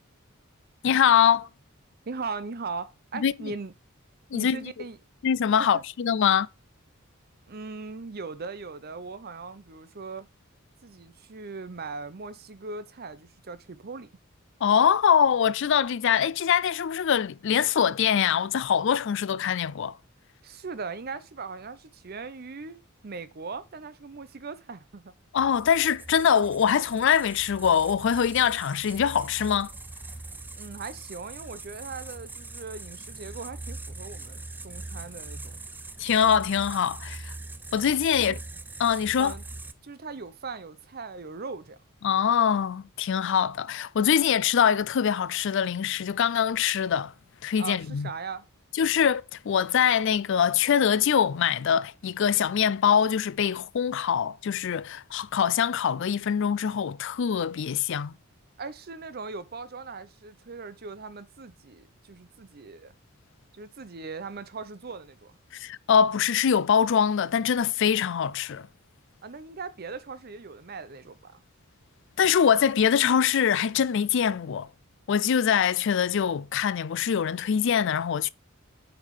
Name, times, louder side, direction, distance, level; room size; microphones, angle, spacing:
voice 1, 0.8-1.5 3.1-3.3 4.3-4.7 5.2-6.5 14.6-20.0 25.3-29.7 36.0-37.3 37.7-38.4 38.8-39.3 42.0-47.1 47.4-48.1 48.7-58.1 65.5-68.7 72.2-74.7 75.1-78.3, left 8 dB, 60° left, 0.4 m, -23 dB
voice 2, 2.1-3.7 4.3-5.0 5.6-5.8 7.5-10.3 10.8-14.1 20.4-25.1 30.6-35.6 38.2-38.4 39.2-39.4 39.8-41.8 47.6-48.5 58.6-62.9 63.5-65.4 69.2-71.4, right 4 dB, 45° right, 0.7 m, -39 dB
sound 1, 25.4-39.7, right 2 dB, 10° right, 0.3 m, -42 dB
9.0 x 3.6 x 4.9 m
head